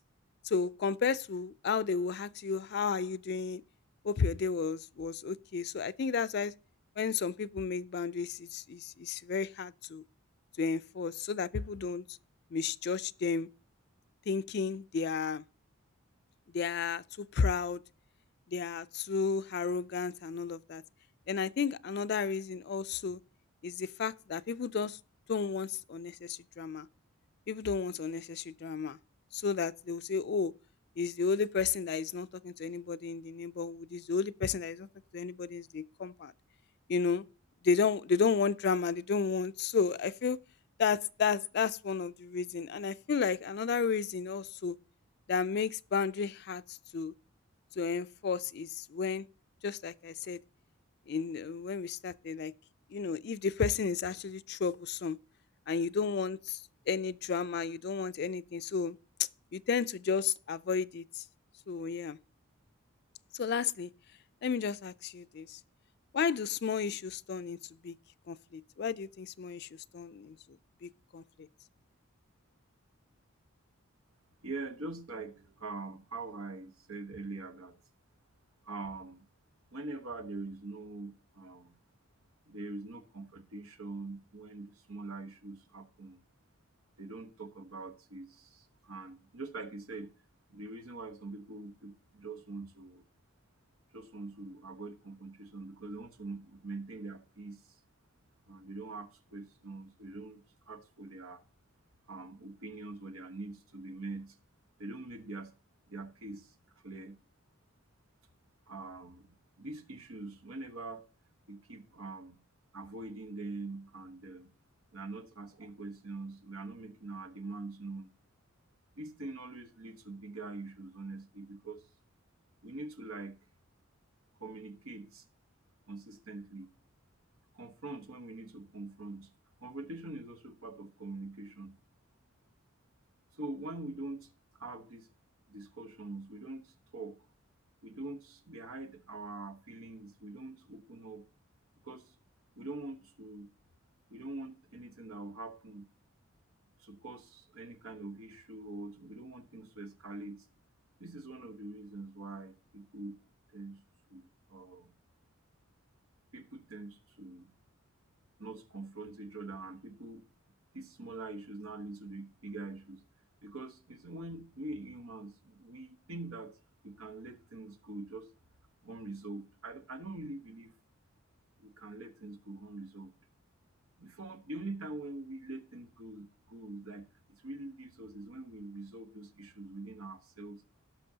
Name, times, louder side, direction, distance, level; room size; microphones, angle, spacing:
voice 1, 0.4-3.6 4.0-6.5 7.0-10.0 10.6-12.0 12.5-13.5 14.3-15.4 16.5-17.8 18.5-20.8 21.3-23.2 23.6-25.0 25.3-26.9 27.5-29.0 29.3-30.5 31.0-34.9 35.1-36.3 36.9-37.2 37.6-40.4 40.8-44.8 45.3-47.1 47.8-49.3 49.6-50.4 51.1-52.5 52.9-55.2 55.7-59.0 59.5-61.2 61.7-62.2 63.3-63.9 64.4-65.6 66.1-67.6 67.8-68.0 68.3-69.7 69.9-70.4 70.8-71.5, left 5 dB, 50° left, 0.3 m, -32 dB
voice 2, 74.4-77.8 78.6-79.3 79.7-81.8 82.5-86.2 87.0-90.1 90.5-93.0 93.9-97.8 98.5-101.4 102.1-104.4 104.8-105.5 105.9-106.5 106.8-107.2 108.7-111.0 111.5-112.4 112.7-114.5 114.9-118.1 118.9-121.9 122.6-123.4 124.4-125.2 125.9-126.7 127.5-129.3 129.6-131.8 133.3-134.3 134.6-135.1 135.5-137.3 137.8-141.2 141.8-142.1 142.5-143.5 144.1-145.9 146.8-150.5 151.0-153.2 153.5-153.8 154.1-154.9 156.3-157.5 158.4-160.2 160.7-163.0 163.4-166.6 166.8-168.3 168.8-170.7 171.6-173.1 174.0-180.6, right 2 dB, 90° right, 1.2 m, -44 dB
17.0 x 6.0 x 2.8 m
head